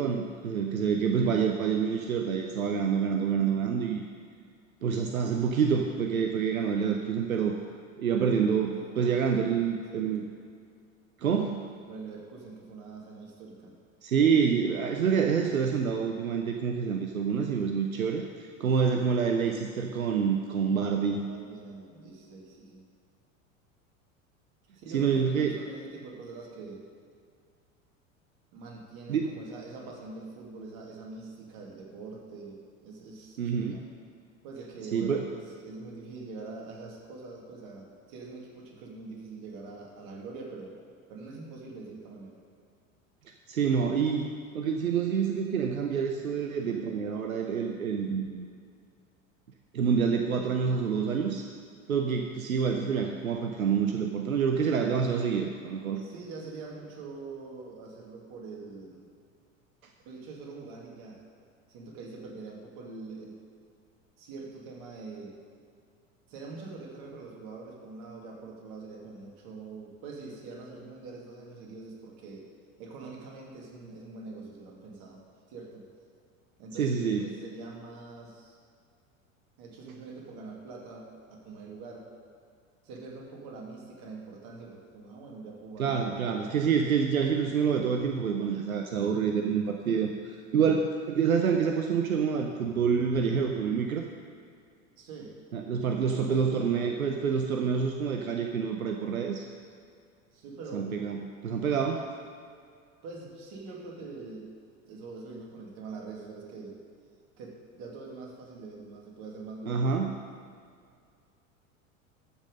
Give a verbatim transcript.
que se ve que pues Bayern, Bayern Múnich de verdad estaba ganando, ganando, ganando, ganando y pues hasta hace poquito fue que, fue que ganó el Leverkusen, pero iba perdiendo, pues ya ganando el, el ¿cómo? El Leverkusen, que fue una hazaña histórica. Sí, esas historias se han dado últimamente como que se han visto algunas y pues muy chévere, como, desde, como la de Leicester con, con Barbie. Sí, no, yo creo que mantiene como esa, esa pasión del fútbol, esa, esa mística del deporte, es, es uh-huh. Pues de que sí, bueno, pues, es muy difícil llegar a, a esas cosas, pues a, si eres un equipo chico es muy difícil llegar a, a la gloria, pero, pero no es imposible de cierta manera. Sí, no, y okay, sí, no sé si que quieren cambiar esto de, de, de poner ahora el, el, el, el mundial de cuatro años a solo dos años, pero que sí, igual estaría como afectando mucho el deporte, ¿no? Yo creo que será demasiado seguido, a lo mejor. Sí, ya sería mucho por el, el hecho de solo jugar y ya siento que ahí se perdería un poco el, el cierto tema de sería mucha sobrecarga para los jugadores por un lado, ya por otro lado sería mucho, pues si cierran los mundiales dos años seguidos es porque económicamente es un, es un buen negocio, se lo han pensado, ¿cierto? Entonces sí, sí, sí. Sería más hecho simplemente por ganar plata a comer lugar, se pierde un poco la mística, la importancia, porque no, bueno, ya jugar. Claro, claro, es que sí, es que ya si uno lo ve todo el tiempo, pues bueno, se, se aburre de un partido. Igual, ¿sabes también que se ha puesto mucho de moda el fútbol callejero con el micro? Sí. Los partidos, los, los torneos, pues, pues los torneos es como de calle que uno por ahí por redes. Sí, pero. Se han pegado. Pues han pegado. Pues sí, yo creo que eso, eso viene con el tema de las redes sociales, que, que ya todo es más fácil, de, más se puede hacer más. Ajá.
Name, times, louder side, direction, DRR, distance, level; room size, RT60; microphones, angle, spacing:
voice 1, 0.0-4.0 4.8-7.6 8.0-10.2 11.2-11.6 14.0-21.2 24.9-25.6 29.1-29.3 33.4-33.8 34.9-35.2 43.5-44.3 44.5-48.5 49.7-51.4 51.9-56.0 76.7-77.2 85.8-94.1 95.5-99.5 100.7-102.0 109.7-110.1, right 6 dB, 90° right, 4 dB, 0.7 m, -27 dB
voice 2, 8.5-9.2 10.0-10.2 11.9-13.7 21.1-22.8 24.7-26.8 28.5-33.8 34.4-40.7 41.1-42.4 56.0-59.1 60.1-61.2 61.7-63.4 64.2-65.4 66.3-72.5 72.8-75.2 75.5-75.8 76.6-78.6 79.6-82.1 82.8-86.7 95.0-95.4 95.8-96.9 100.3-100.9 103.0-104.5 104.9-106.8 107.4-109.9, right 3 dB, 55° right, -1 dB, 2.4 m, -44 dB
13.0 x 5.6 x 5.3 m, 2.2 s
hypercardioid pair, 85°, 41 cm